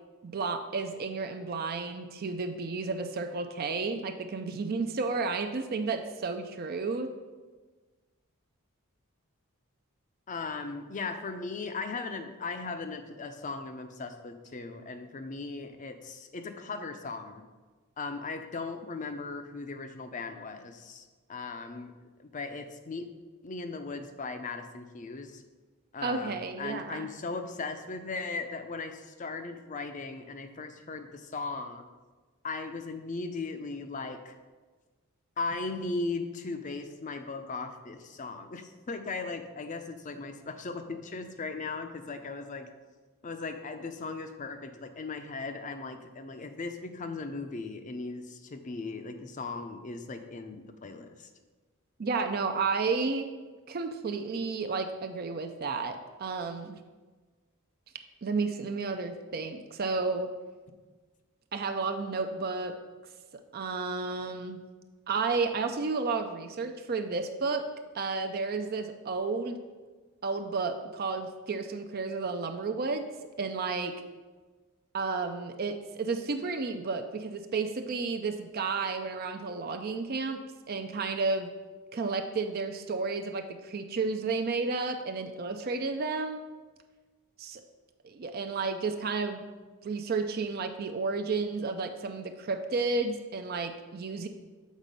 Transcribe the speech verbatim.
blind, is ignorant and blind to the beauties of a Circle K, like the convenience store. I just think that's so true. Um, yeah, for me, I have an I have an, a song I'm obsessed with too, and for me, it's it's a cover song. Um, I don't remember who the original band was, um, but it's "Meet Me in the Woods" by Madison Hughes. Um, okay, and yeah. I'm so obsessed with it that when I started writing and I first heard the song, I was immediately like, I need to base my book off this song. like I like, I guess it's like my special interest right now. Cause like, I was like, I was like, I, this song is perfect. Like in my head, I'm like, I'm like, if this becomes a movie, it needs to be like, the song is like in the playlist. Yeah, no, I completely like agree with that. Um, let me see, let me other think. So I have a lot of notebooks. Um, I, I also do a lot of research for this book. Uh, there's this old, old book called Fearsome Critters of the Lumberwoods. And like, um, it's, it's a super neat book because it's basically this guy went around to logging camps and kind of collected their stories of like the creatures they made up and then illustrated them. So, and like just kind of researching like the origins of like some of the cryptids and like using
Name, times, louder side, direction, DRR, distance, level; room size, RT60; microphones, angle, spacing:
voice 1, 0.2-7.1 26.0-27.1 52.0-53.3 53.7-56.8 58.2-60.3 61.5-62.7 63.5-64.6 65.1-67.6 67.9-69.6 70.2-73.1 73.4-73.9 74.9-80.4 80.7-81.5 81.9-86.4 87.4-87.6 88.0-89.5 89.8-94.3, right 4 dB, 45° right, 6 dB, 0.4 m, -32 dB
voice 2, 10.3-17.4 18.0-21.9 22.2-23.1 23.4-25.4 25.9-31.8 32.4-34.3 35.4-42.7 43.2-51.3, left 3 dB, 35° left, 7 dB, 0.5 m, -38 dB
7.3 x 4.1 x 5.3 m, 1.3 s
head